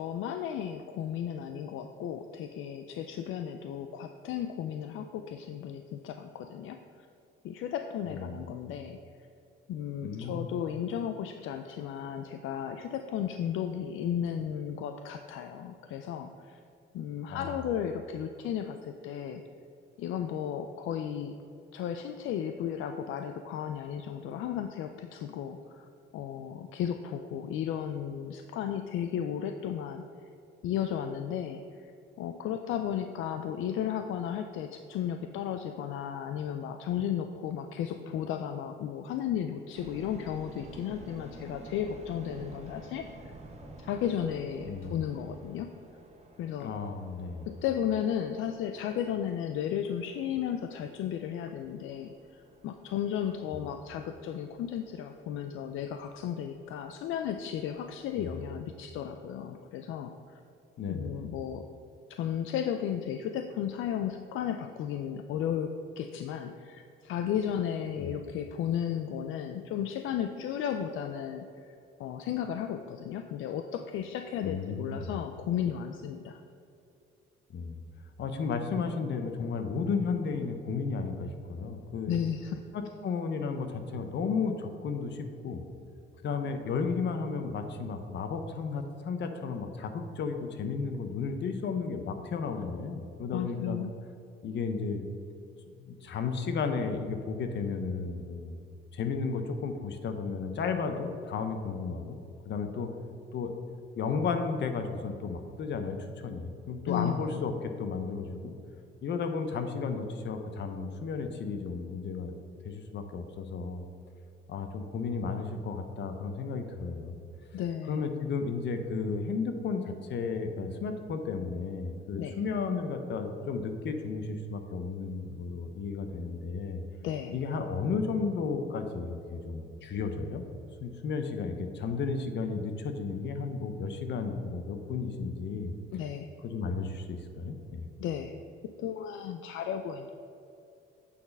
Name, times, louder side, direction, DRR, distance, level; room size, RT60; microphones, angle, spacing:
voice 1, 0.0-6.8 7.4-9.0 9.7-16.6 16.9-19.4 20.0-21.3 21.7-25.9 26.1-30.0 30.6-31.8 32.2-43.1 43.8-45.7 46.4-46.8 47.5-60.4 60.9-61.6 62.1-71.7 72.0-76.4 82.1-82.6 93.3-93.9 106.9-107.4 117.5-118.0 122.2-122.3 127.0-127.3 135.9-136.3 138.0-138.4 138.8-140.1, left 9 dB, 80° left, 7 dB, 0.4 m, -34 dB
voice 2, 8.1-8.5 10.0-10.5 17.3-17.6 44.7-45.0 46.6-47.5 58.2-58.3 60.8-61.2 68.0-68.1 74.4-75.2 77.5-77.8 78.2-82.2 82.7-85.6 86.2-93.8 94.4-95.1 95.7-98.6 98.9-102.2 102.4-102.9 103.3-103.5 104.0-108.5 109.0-112.3 112.6-113.8 114.5-117.2 117.9-126.8 127.3-130.4 130.8-135.7 136.4-137.8, left 5 dB, 65° left, 7 dB, 0.8 m, -33 dB
sound 1, 39.7-58.6, right 2 dB, 35° right, 1.3 m, -52 dB
8.4 x 4.1 x 5.2 m, 2.7 s
cardioid pair, 90°, 20 cm